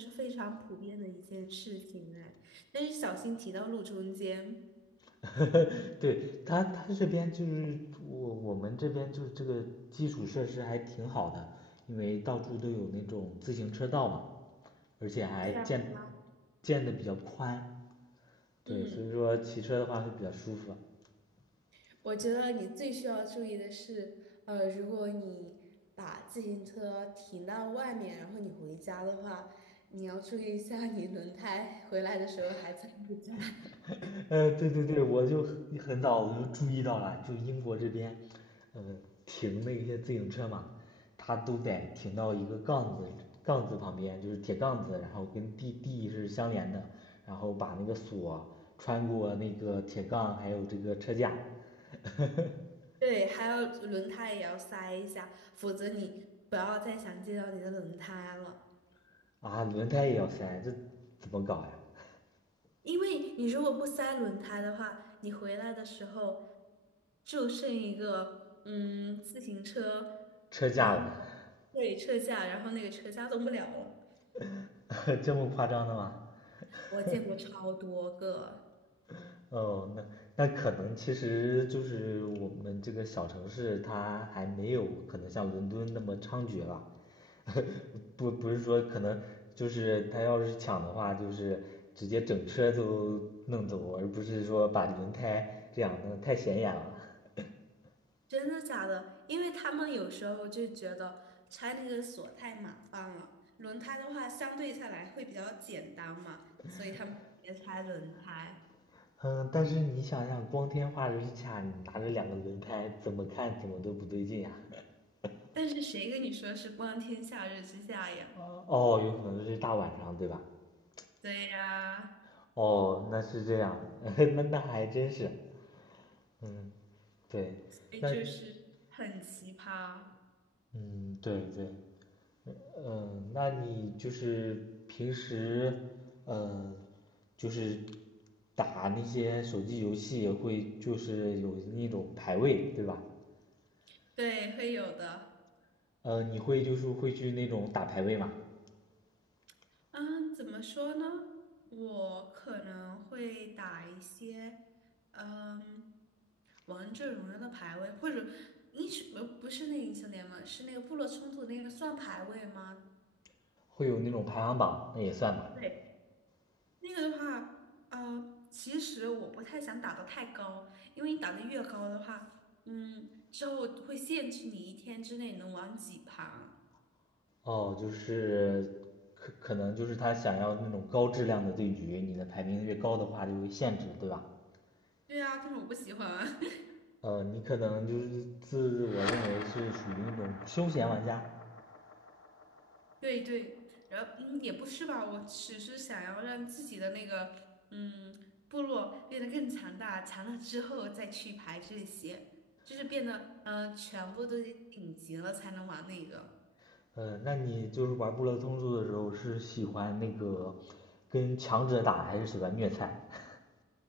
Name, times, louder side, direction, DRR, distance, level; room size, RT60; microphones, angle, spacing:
voice 1, 0.0-4.7 15.4-16.1 18.7-19.1 21.7-24.1 24.5-25.5 26.0-33.7 53.0-56.1 56.5-58.6 62.8-66.4 67.3-68.3 68.6-70.1 70.8-71.1 71.7-73.9 76.7-78.6 98.3-103.3 103.6-106.4 106.7-107.2 107.4-108.6 115.5-118.4 121.2-122.1 127.9-128.5 128.9-130.1 143.9-145.3 149.9-151.3 151.7-154.6 155.1-155.9 156.7-162.8 165.6-165.7 166.8-167.5 167.9-168.3 168.5-172.3 172.7-176.5 185.1-186.7 193.0-197.4 197.7-198.2 198.5-202.2 202.7-206.3, right 2 dB, 55° right, 10 dB, 0.6 m, -39 dB
voice 2, 5.2-9.6 9.9-11.5 11.9-14.2 15.0-15.8 16.6-17.6 18.7-20.8 33.4-33.5 33.8-38.4 38.7-39.0 39.3-40.7 41.2-43.2 43.4-48.4 48.8-51.4 51.8-52.5 59.4-60.8 61.2-62.2 70.5-71.2 74.3-76.2 76.4-77.2 79.1-86.8 87.1-97.5 106.6-107.0 108.9-114.8 115.2-115.3 118.4-120.4 122.6-125.3 125.7-126.1 126.4-126.7 127.3-127.6 128.0-128.2 130.7-131.8 132.5-134.6 134.9-135.8 136.3-136.8 137.4-137.8 138.6-143.0 146.0-148.3 163.8-165.5 177.5-178.7 179.2-184.2 187.0-191.2 204.1-204.3 206.7-210.8 211.1-213.4, left 2 dB, 20° left, 9 dB, 0.4 m, -34 dB
sound 1, 188.7-195.6, left 3 dB, 90° left, 1.2 m, -43 dB
9.3 x 7.8 x 3.6 m, 1.3 s
head